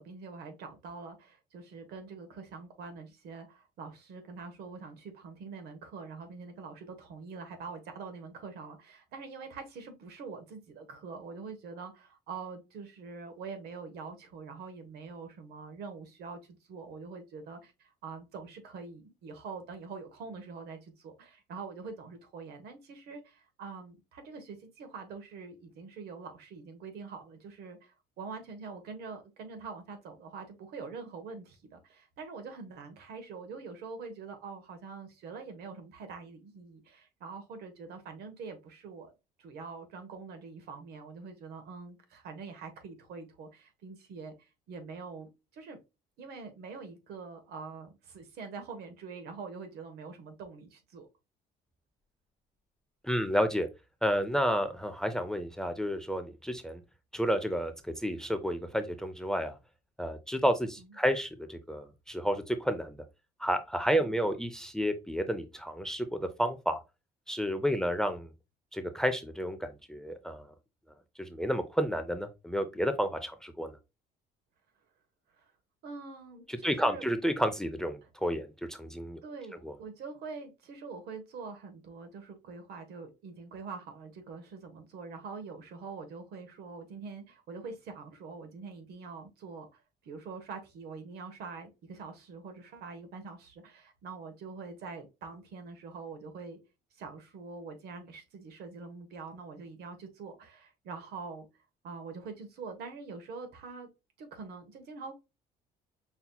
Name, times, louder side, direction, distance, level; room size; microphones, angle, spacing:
voice 1, 0.0-16.4 16.7-39.1 39.4-45.8 46.2-51.1 60.8-60.9 64.0-64.2 75.4-75.5 75.8-77.1 78.0-78.1 79.2-96.6 96.9-101.5 101.8-103.9 104.2-105.1, right 4 dB, 70° right, 1.2 m, -44 dB
voice 2, 53.0-53.7 54.0-56.8 57.1-59.5 60.0-63.0 63.4-66.8 67.3-68.3 68.7-70.5 71.2-73.8 76.5-79.2 79.6-79.7, equal, 5° left, 0.5 m, -31 dB
5.7 x 2.8 x 2.2 m
cardioid pair, 110°, 17 cm